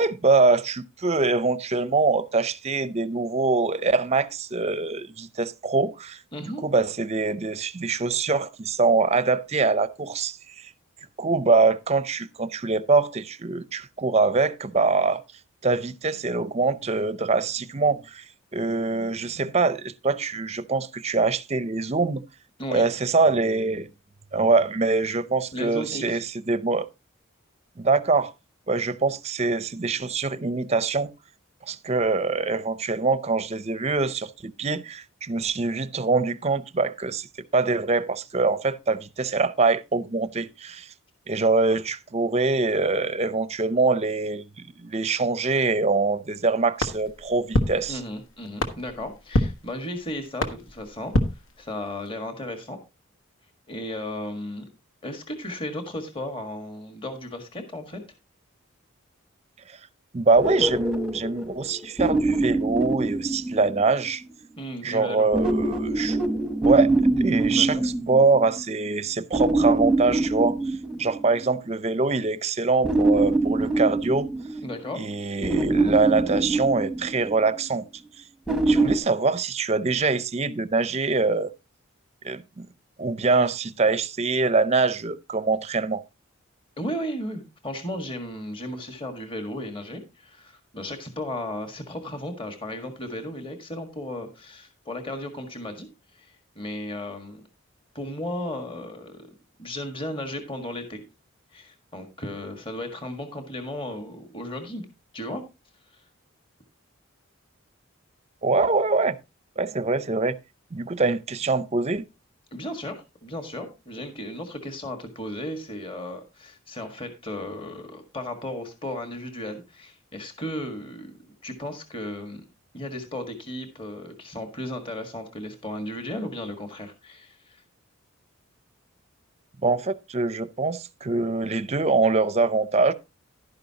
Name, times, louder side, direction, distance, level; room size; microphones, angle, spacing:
voice 1, 0.0-10.7 11.2-15.2 15.6-18.2 18.5-22.2 22.7-23.9 24.3-26.9 27.8-28.3 28.7-31.1 31.6-37.3 37.5-40.9 41.3-48.0 59.7-59.8 60.1-64.2 64.8-66.2 66.6-66.9 67.2-70.6 71.0-74.3 75.0-77.8 78.7-81.5 82.2-82.7 83.0-86.0 108.4-109.2 109.6-110.4 110.7-112.1 129.6-132.9, right 3 dB, 30° right, 0.5 m, -24 dB
voice 2, 6.3-6.7 22.6-22.8 25.5-26.2 47.9-51.1 51.6-52.8 53.7-54.6 55.0-58.0 64.6-65.3 67.5-67.8 74.6-75.0 86.8-95.9 96.1-97.4 97.9-99.2 99.6-101.0 101.5-104.8 105.1-105.4 105.9-106.0 112.5-121.2 121.4-122.4 122.7-127.6, left 1 dB, 25° left, 1.6 m, -35 dB
sound 1, 46.8-52.1, left 1 dB, 75° left, 1.5 m, -29 dB
sound 2, 60.4-64.0 65.3-68.6 69.3-71.4 72.8-74.9 75.4-77.5 78.5-79.0, right 2 dB, ahead, 0.9 m, -24 dB
11.5 x 10.5 x 2.8 m
head